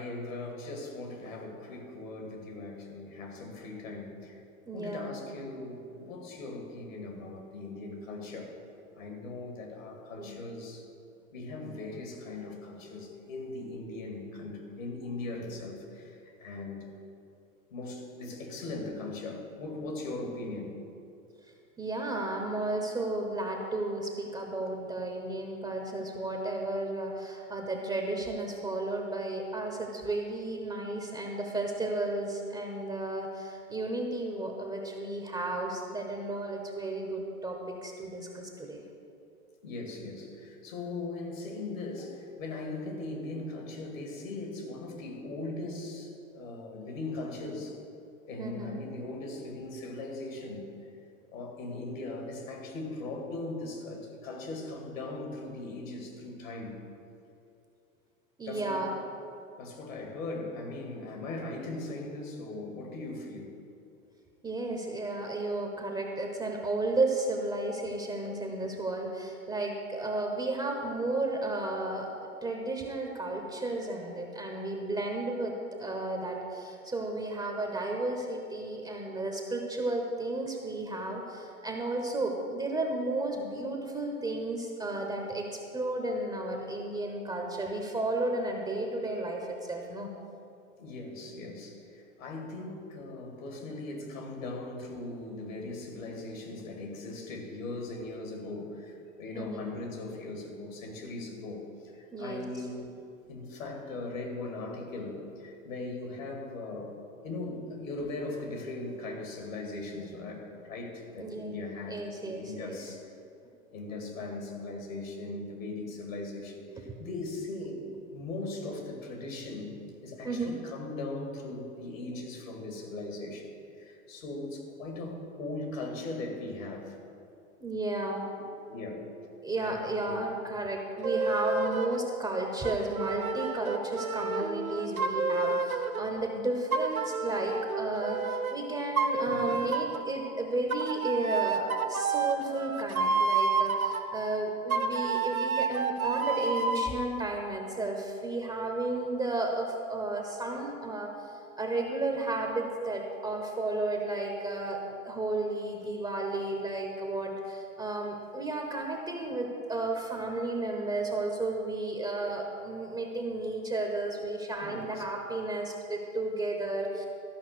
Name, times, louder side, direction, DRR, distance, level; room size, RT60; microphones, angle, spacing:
voice 1, 0.0-4.4 4.7-8.6 8.9-10.9 11.3-16.9 17.7-20.8 39.6-47.8 48.3-50.7 51.3-56.8 58.5-58.9 59.6-63.5 90.8-103.0 103.3-107.0 107.2-113.1 113.7-117.8 118.1-123.5 123.8-127.0 128.7-129.0 129.6-129.7 130.1-130.3 139.3-139.6 164.6-165.0, left 2 dB, 65° left, 2 dB, 2.3 m, -39 dB
voice 2, 4.7-5.1 10.2-10.4 21.8-38.8 48.4-48.8 58.4-58.9 64.4-72.1 72.4-75.5 75.8-90.1 99.3-99.6 102.1-102.4 111.2-111.5 111.9-112.8 120.2-120.5 127.6-128.3 129.4-167.1, right 2 dB, 10° right, 2 dB, 0.9 m, -33 dB
sound 1, 131.0-132.0 132.6-136.0 136.7-138.6 139.0-140.0 140.7-144.0 144.7-146.9, right 4 dB, 85° right, 0.9 m, -29 dB
13.0 x 5.6 x 6.7 m, 2.6 s
figure-of-eight pair, 90°, 42 cm